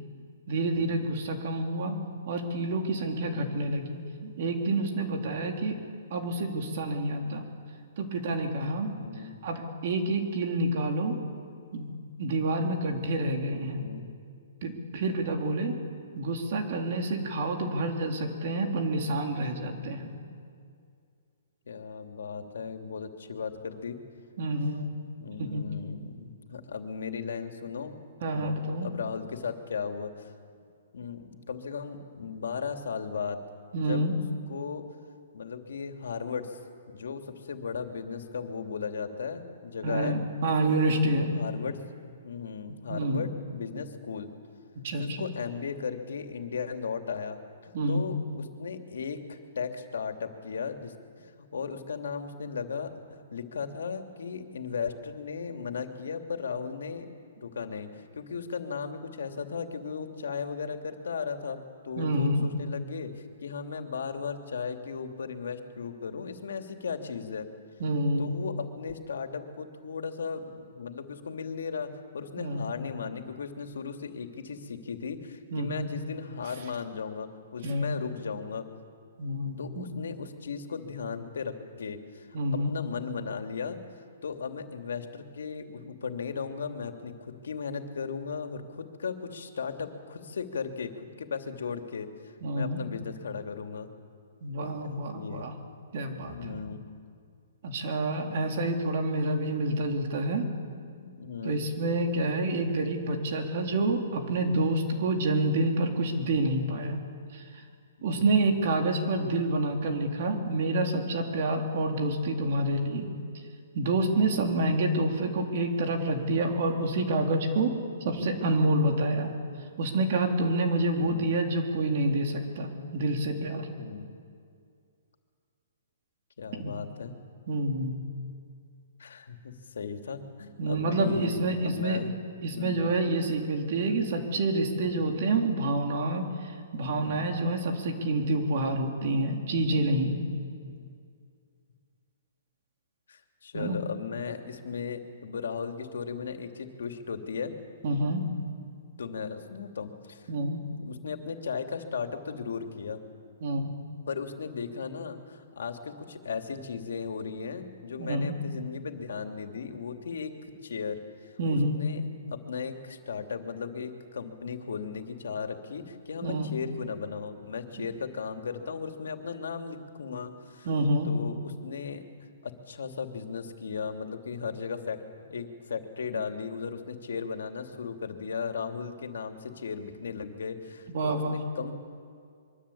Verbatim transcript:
धीरे धीरे गुस्सा कम हुआ और कीलों की संख्या घटने लगी। एक दिन उसने बताया कि अब उसे गुस्सा नहीं आता। तो पिता ने कहा, अब एक एक कील निकालो, दीवार में गड्ढे रह गए हैं। फिर पिता बोले, गुस्सा करने से घाव तो भर जल सकते हैं पर निशान रह जाते हैं। क्या बात है, बहुत अच्छी बात कर दी। अब मेरी लाइन सुनो। हाँ हाँ बताओ। अब राहुल के साथ क्या हुआ। कम से कम बारह साल बाद जब उसको मतलब कि हार्वर्ड्स जो सबसे बड़ा बिजनेस का वो बोला जाता है जगह है, हाँ यूनिवर्सिटी है, हार्वर्ड हार्वर्ड बिजनेस स्कूल, उसको एमबीए करके इंडिया लौट आया। तो उसने एक टेक स्टार्टअप किया जिस और उसका नाम उसने लगा लिखा था कि इन्वेस्टर ने मना किया पर राहुल ने रुका नहीं, क्योंकि उसका नाम कुछ ऐसा था, क्योंकि वो चाय वगैरह करता आ रहा था। तो लोग सोचने लगे कि हाँ मैं बार बार चाय के ऊपर इन्वेस्ट क्यों करूँ, इसमें ऐसी क्या चीज़ है। तो वो अपने स्टार्टअप को थोड़ा सा मतलब कि उसको मिल नहीं रहा, पर उसने हार नहीं मानी, क्योंकि उसने शुरू से एक ही चीज़ सीखी थी कि मैं जिस दिन हार मान जाऊँगा उस दिन मैं रुक जाऊँगा। तो उसने उस चीज़ को ध्यान पे रख के अपना मन बना लिया। तो अब मैं इन्वेस्टर के ऊपर नहीं रहूँगा, मैं अपनी खुद की मेहनत करूँगा और खुद का कुछ स्टार्टअप खुद से करके खुद के पैसे जोड़ के मैं अपना बिजनेस खड़ा करूँगा। वाह वाह वाह, क्या बात है। अच्छा, ऐसा ही थोड़ा मेरा भी मिलता जुलता है। तो इसमें क्या है, एक गरीब बच्चा था जो अपने दोस्त को जन्मदिन पर कुछ दे नहीं पाया। उसने एक कागज़ पर दिल बनाकर लिखा, मेरा सच्चा प्यार और दोस्ती तुम्हारे लिए। दोस्त ने सब महंगे तोहफे को एक तरफ रख दिया और उसी कागज़ को सबसे अनमोल बताया। उसने कहा, तुमने मुझे वो दिया जो कोई नहीं दे सकता, दिल से प्यार। क्या बात है। सही था। मतलब इसमें इसमें इसमें जो है ये सीख मिलती है कि सच्चे रिश्ते जो होते हैं वो भावना भावनाएं जो है सबसे कीमती उपहार होती हैं, चीजें नहीं। चलो अब मैं इसमें राहुल की स्टोरी में ना एक चीज ट्विस्ट होती है तो मैं सुनाता हूँ। उसने अपने चाय का स्टार्टअप तो जरूर किया, पर उसने देखा ना आजकल कुछ ऐसी चीजें हो रही हैं जो मैंने अपनी जिंदगी पे ध्यान नहीं दी। वो थी एक चेयर। उसने अपना एक स्टार्टअप मतलब कि एक कंपनी खोलने की चाह रखी कि हाँ मैं चेयर क्यों ना बनाऊँ, मैं चेयर का काम करता हूँ और उसमें अपना नाम लिखूंगा। तो उसने अच्छा सा बिजनेस किया, मतलब कि हर जगह फैक्ट एक फैक्ट्री डाली, उधर उसने चेयर बनाना शुरू कर दिया। राहुल के नाम से चेयर बिकने लग गए। तो उसने कम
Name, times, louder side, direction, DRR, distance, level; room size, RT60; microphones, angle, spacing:
voice 1, 0.5-2.0 2.3-5.8 6.1-7.5 8.0-8.9 9.4-11.2 11.7-11.9 12.2-13.8 14.6-15.7 16.2-20.2 24.4-24.9 25.4-25.6 28.2-28.9 33.7-34.2 39.8-41.4 42.9-43.3 44.8-45.3 47.7-48.1 62.0-62.6 67.8-68.3 72.4-72.7 75.5-75.9 77.6-78.0 79.2-79.9 82.3-82.7 92.4-92.8 94.4-95.5 95.9-96.6 97.6-100.5 101.4-107.0 107.3-107.4 108.0-113.1 113.7-117.8 118.0-119.3 119.8-123.7 126.6-126.7 127.5-128.0 130.6-132.0 132.4-140.2 143.5-143.8 147.8-148.3 150.3-150.7 153.4-153.8 158.0-158.4 161.4-161.8 166.2-166.6 167.8-167.9 170.6-171.1 176.1-176.2 180.9-181.4, right 2 dB, 45° right, 2 dB, 3.8 m, -28 dB
voice 2, 3.3-3.6 5.2-5.5 9.0-9.3 13.8-14.1 19.6-19.9 21.7-24.0 25.2-30.3 30.9-33.4 33.8-34.2 34.5-34.9 35.3-36.6 36.9-40.2 41.1-41.8 42.0-44.3 45.0-50.9 51.2-57.1 57.4-61.6 61.8-67.5 68.2-78.7 79.6-82.3 82.7-83.8 84.2-92.1 92.5-93.9 94.8-95.5 96.3-96.8 98.2-98.5 101.0-101.6 108.2-108.4 114.3-114.5 118.0-118.3 121.0-121.3 123.8-124.1 126.4-127.1 129.0-132.1 132.5-132.8 134.7-135.0 136.9-137.3 139.5-139.9 140.6-140.9 143.1-147.5 149.0-150.2 150.7-153.0 154.1-160.4 160.6-162.0 162.3-170.7 171.0-181.7, left 6 dB, 85° left, 5 dB, 2.8 m, -36 dB
25.0 x 23.5 x 8.7 m, 2.3 s
hypercardioid pair, 170°, 0 cm